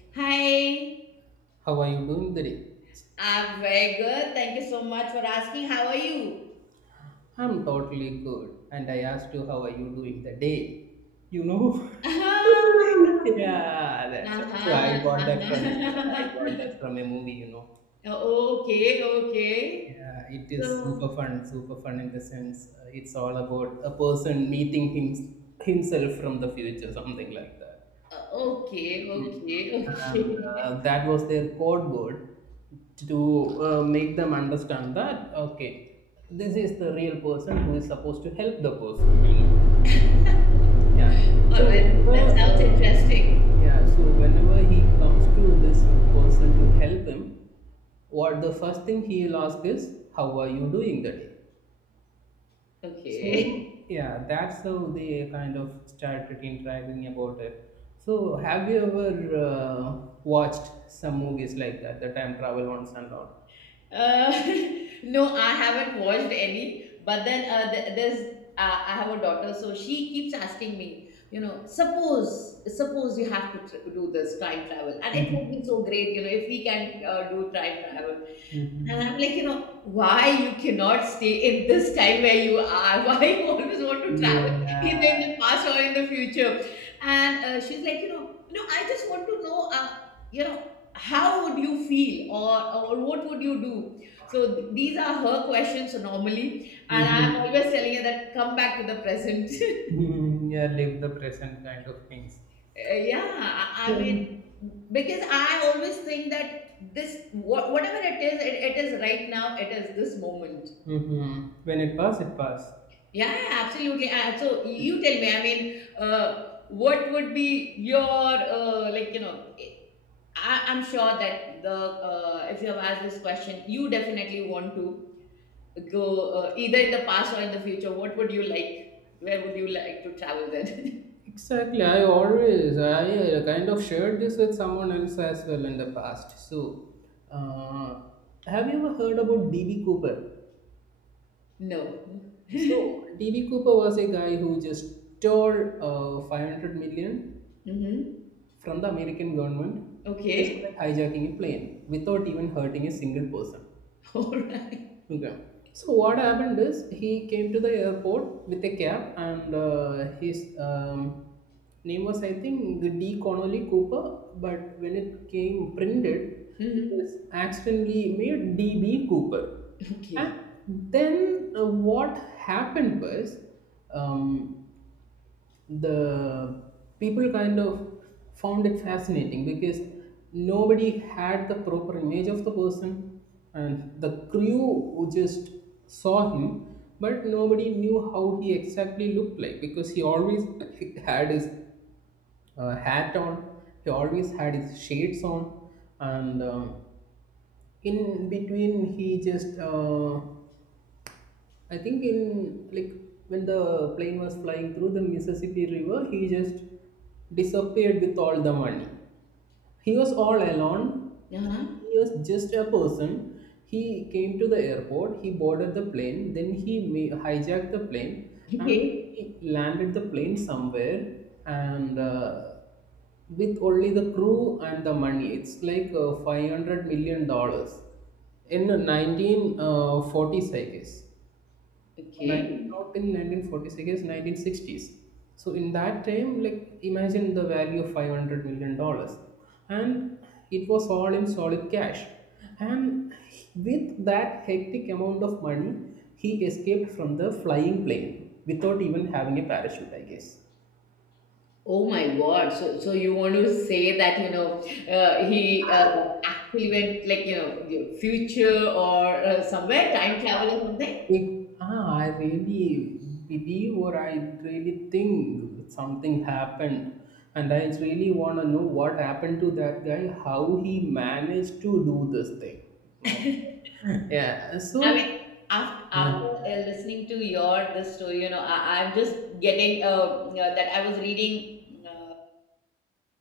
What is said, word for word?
Hi, How are you doing today? I'm very good. Thank you so much for asking. How are you? I'm totally good. And I asked you, how are you doing the day? You know? Yeah, that's right. So I Uh-huh, got that from I got that uh-huh. from a movie, you know. Okay, okay. Yeah, it is super So, fun, super fun in the sense uh, it's all about a person meeting him, himself from the future, something like that. uh, okay, okay, And okay. uh, that was their code word to uh, make them understand that okay, this is the real person who is supposed to help the person, you know. Yeah. So All right, whenever that sounds uh, interesting. yeah, so whenever he comes to this person to help him, what the first thing he'll ask is, how are you doing the day? So Okay. yeah, that's how they kind of started interacting about it. So have you ever uh, watched some movies like that, the time travel ones and all? Uh, no, I haven't watched any, but then uh, th- there's uh, I have a daughter, so she keeps asking me, you know, suppose suppose you have to tr- do this time travel, and it would be so great, you know, if we can uh, do time travel. And I'm like, you know, why you cannot stay in this time where you are? Why you always want to travel either in Yeah. the past or in the future? And uh, she's like, you know, no, I just want to know, uh, you know, how would you feel or, or what would you do? So th- these are her questions normally. And I'm Mhm. always telling her that come back to the present. Mhm. Yeah, live the present kind of things. Uh, yeah, I I mean, So, because I always think that this, what, whatever it is, it, it is right now, it is this moment. hmm, when it pass, it pass. Yeah, yeah, absolutely. Uh, so you tell me, I mean, uh, what would be your, uh, like, you know, I, I'm sure that the, uh, if you have asked this question, you definitely want to go uh, either in the past or in the future. What would you like? Where would you like to travel then? Exactly. I always, I uh, kind of shared this with someone else as well in the past. So, uh, have you ever heard about D B Cooper? No. So, D B Cooper was a guy who just stole uh, five hundred million Mm-hmm. from the American government just by Okay. hijacking a plane without even hurting a single person. All right. Okay. So what happened is he came to the airport with a cab, and uh, his um, name was, I think, D. Connolly Cooper, but when it came printed, it was Mm-hmm. accidentally made D B Cooper. And Okay. then uh, what happened was um, the people kind of found it fascinating because nobody had the proper image of the person, and the crew just saw him, but nobody knew how he exactly looked like because he always had his uh, hat on, he always had his shades on, and um, in between he just uh, I think in like when the plane was flying through the Mississippi River, he just disappeared with all the money. He was all alone. Uh-huh. He was just a person. He came to the airport. He boarded the plane. Then he ma- hijacked the plane and Okay. he landed the plane somewhere. And uh, with only the crew and the money, it's like uh, five hundred million dollars in nineteen forties, I guess. nineteen, Okay. not in nineteen forties, I guess nineteen sixties. So in that time, like imagine the value of five hundred million dollars, and it was all in solid cash. And with that hectic amount of money, he escaped from the flying plane without even having a parachute, I guess. Oh my God. So, so you want to say that, you know, uh, he uh, actually went like, you know, future or uh, somewhere, time travel or something? Like, ah, I really believe or I really think something happened, and I really want to know what happened to that guy, how he managed to do this thing. Okay. Yeah, I mean, so after, after uh, uh, listening to your this story, you know, I, I'm just getting uh, uh, that I was reading. Uh,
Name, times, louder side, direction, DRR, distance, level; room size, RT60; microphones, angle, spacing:
voice 1, 0.1-0.9 3.2-6.4 12.0-13.1 14.2-16.6 18.0-19.9 20.6-21.0 28.1-30.5 39.8-40.4 41.1-41.9 42.1-43.4 52.8-53.6 63.5-68.3 68.6-71.0 71.3-78.6 78.9-84.5 84.8-90.0 90.3-90.6 90.9-99.9 102.8-104.2 104.6-110.7 113.1-116.4 116.7-119.7 120.3-125.0 125.8-128.7 129.2-130.9 141.6-142.2 142.5-142.9 147.7-148.1 150.1-150.6 154.1-154.7 166.6-167.0 169.8-170.2 211.3-211.7 218.5-219.0 232.2-232.7 251.7-261.0 273.0-273.4 274.8-275.0 275.5-282.1, left 5 dB, 55° left, 6 dB, 0.5 m, -26 dB
voice 2, 1.7-2.6 6.9-7.1 7.4-10.7 11.3-12.0 12.4-17.6 20.0-25.2 25.6-27.8 29.1-29.6 29.9-32.2 33.0-35.7 36.3-39.0 39.2-39.5 40.9-41.1 41.6-42.8 43.6-45.8 46.1-47.3 48.1-49.9 50.1-51.3 53.2-53.5 53.9-55.7 56.0-57.5 58.1-59.9 60.2-60.6 61.0-63.3 75.1-75.4 77.9-78.0 78.5-79.0 84.1-85.2 94.2-94.4 96.9-97.3 99.9-102.3 103.9-104.2 110.9-112.6 114.8-114.9 131.4-136.7 137.3-138.0 138.5-140.2 142.7-144.8 145.2-147.2 148.6-149.8 150.4-150.5 150.8-153.5 155.1-155.4 155.7-161.1 161.8-165.0 165.3-166.2 166.9-167.0 167.3-169.5 170.2-170.3 170.7-173.3 173.9-174.5 175.7-176.5 177.0-177.8 178.4-179.9 180.3-183.1 183.5-185.4 185.9-186.6 187.0-190.4 191.0-191.4 192.6-193.4 193.9-195.5 196.0-196.7 197.8-200.3 201.7-202.9 203.3-206.5 207.3-208.9 209.9-211.0 211.8-213.2 213.7-218.2 218.6-218.8 219.2-221.0 221.5-222.5 223.3-227.7 228.5-231.0 232.2-232.4 232.7-234.9 235.5-236.6 236.8-239.1 239.7-240.1 240.5-242.1 242.4-245.8 246.2-250.3 255.6-255.9 260.3-260.4 261.1-261.2 261.6-266.8 267.3-272.6 273.0-273.2 273.8-275.0 275.9-276.5, right 5 dB, 45° right, 7 dB, 0.4 m, -27 dB
sound 1, 39.0-46.8, equal, 70° left, 1.0 m, -14 dB
3.9 x 2.8 x 2.5 m, 0.92 s
cardioid pair, 90°, 20 cm